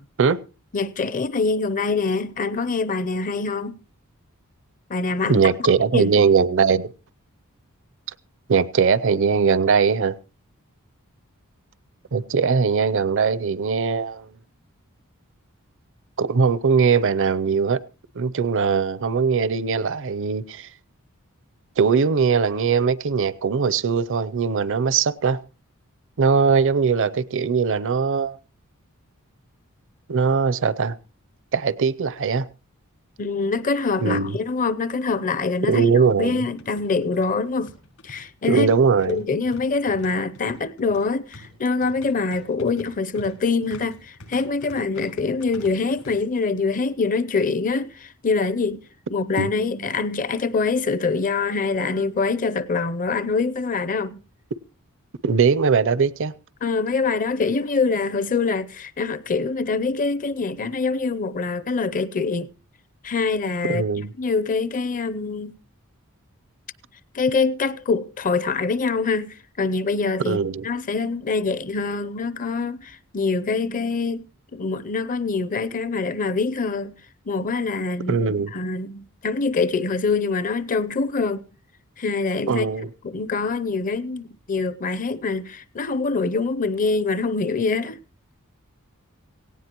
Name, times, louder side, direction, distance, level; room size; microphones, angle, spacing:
voice 1, 0.7-3.8 4.9-5.4 5.9-6.1 33.2-35.9 36.2-37.7 38.0-38.7 39.1-48.8 49.1-54.2 56.6-62.5 63.0-63.8 64.2-65.5 67.1-74.2 74.5-77.0 77.3-78.2 78.5-81.5 82.0-82.7 83.0-88.0, left 4 dB, 40° left, 0.6 m, -24 dB
voice 2, 5.3-6.9 8.5-10.1 12.1-14.3 16.2-17.8 18.1-20.7 21.8-25.4 26.2-28.4 30.1-31.0 31.5-32.5 34.0-34.4 35.7-36.4 38.5-39.2 49.4-49.5 55.2-56.3 63.7-64.1 70.3-70.7 78.1-78.5 82.5-82.9, right 5 dB, 60° right, 0.6 m, -20 dB
sound 1, 35.5-46.1, left 1 dB, 80° left, 6.3 m, -46 dB
17.5 x 16.5 x 3.0 m
head